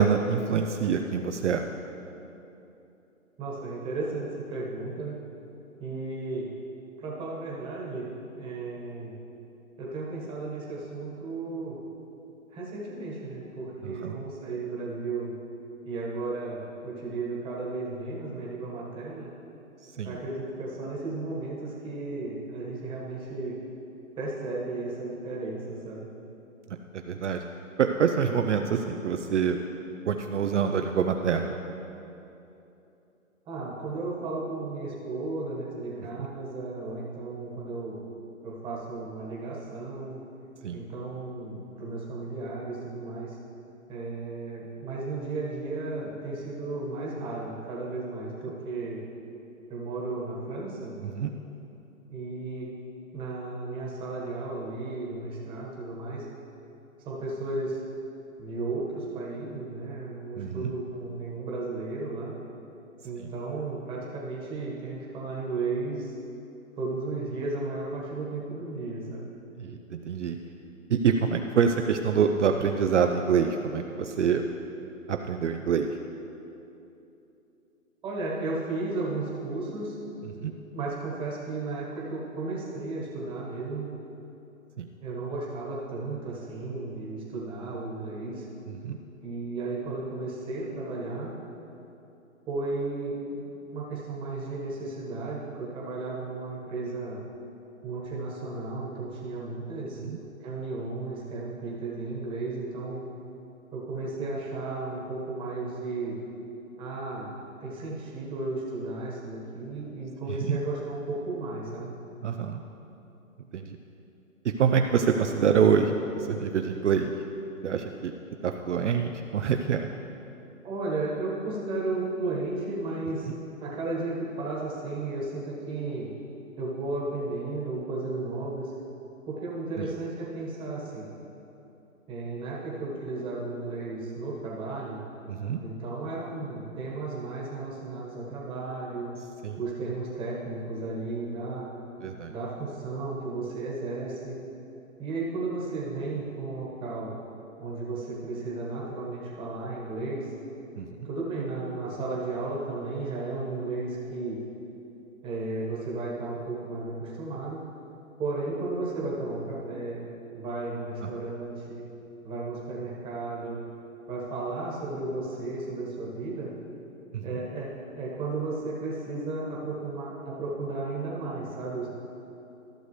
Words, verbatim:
ela influencia quem você é? Nossa, é interessante essa pergunta. E, para falar a verdade, eh, eu tenho pensado nesse assunto recentemente, né, porque Aham. como saí do Brasil e agora utilizo cada vez menos minha língua materna, eu Sim. acredito que é só nesses momentos que a gente realmente percebe essa diferença, sabe. É é verdade. Qua quais são os momentos, assim, que você continua usando a língua materna? Ah, quando eu falo com minha esposa dentro de Uhum. casa, ou então quando eu eu faço uma ligação, Sim. então para os meus familiares, tudo mais. Eh, mas no dia a dia tem sido mais raro, cada vez mais, porque eu moro na França Uhum. e na minha sala de aula ali, do mestrado e tudo mais, são pessoas de outros países, né, eu não Uhum. estudo com nenhum brasileiro lá. Sim. Então, praticamente tenho que falar inglês todos os dias, a maior parte do tempo do dia, sabe. Eita, entendi. E e como é que foi essa questão do do aprendizado em inglês? Como é que você aprendeu inglês? Olha, eu fiz alguns cursos, Uhum. mas confesso que na época que eu comecei a estudar mesmo, Sim. eu não gostava tanto assim de estudar o inglês. Uhum. E aí quando eu comecei a trabalhar, foi uma questão mais de necessidade, porque eu trabalhava numa empresa multinacional, então tinha muitas Uhum. reuniões que eram feitas em inglês, então eu comecei a achar um pouco mais de, ah, tem sentido eu estudar isso daqui, e comecei Sim. a gostar um pouco mais, sabe. Aham, entendi. E como é que você considera hoje o seu nível de inglês? Você acha que que tá fluente? Como é que é? Olha, eu considero fluente, mas Uhum. a cada dia que passa, assim, eu sinto que eu vou aprendendo coisas novas, porque o Entendi. interessante é pensar assim, eh, na época que eu utilizava o inglês no trabalho, Uhum. então eram temas mais relacionados a trabalho, Sim, os termos técnicos ali da verdade. da função que você exerce. E aí quando você vem para um local onde você precisa naturalmente falar inglês, Uhum. tudo bem, na na sala de aula também já é um inglês que, eh, você vai estar um pouco mais acostumado, porém quando você vai tomar um café, vai num Aham. restaurante, vai num supermercado, vai falar sobre você, sobre a sua vida, Uhum. é é é quando você precisa aprofumar aprofundar ainda mais, sabe.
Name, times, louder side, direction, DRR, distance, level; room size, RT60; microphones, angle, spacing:
voice 1, 0.0-1.6 13.8-14.2 19.8-20.2 26.9-27.4 27.8-29.6 30.1-31.6 36.2-36.3 40.6-40.8 51.0-51.3 60.4-60.7 63.2-63.3 69.6-70.4 70.9-74.4 75.1-75.9 80.3-80.5 84.8-84.9 88.7-89.0 100.0-100.2 110.3-110.6 112.2-112.6 113.5-113.8 114.4-117.1 117.6-118.1 118.4-119.9 123.3-123.4 129.8-129.9 135.3-135.6 139.4-139.6 142.0-142.3 150.8-150.9 161.0-161.1 167.1-167.4, right 7 dB, 60° right, 5 dB, 0.6 m, -26 dB
voice 2, 3.4-5.1 5.8-6.5 7.0-8.1 8.4-9.2 9.8-11.8 12.5-15.3 15.8-19.3 20.0-23.6 24.2-26.1 33.4-38.0 38.4-40.2 40.7-43.4 43.9-49.0 49.7-50.9 52.1-52.7 53.1-56.3 57.0-57.8 58.4-62.3 63.0-66.1 66.8-69.3 78.0-80.0 80.7-83.9 85.0-88.5 89.2-91.3 92.5-93.4 93.7-97.2 97.8-100.0 100.4-103.0 103.7-106.2 106.8-107.3 107.6-111.9 120.6-123.3 123.6-126.1 126.6-128.7 129.2-131.1 132.1-135.0 135.6-139.1 139.6-141.6 142.3-144.4 145.0-147.1 147.6-150.3 151.0-154.4 155.2-157.6 158.2-160.1 160.3-161.9 162.2-163.6 164.1-166.5 167.2-171.9, right 3 dB, 10° right, -5 dB, 1.4 m, -34 dB
14.5 x 6.4 x 3.2 m, 2.8 s
hypercardioid pair, 145°, 41 cm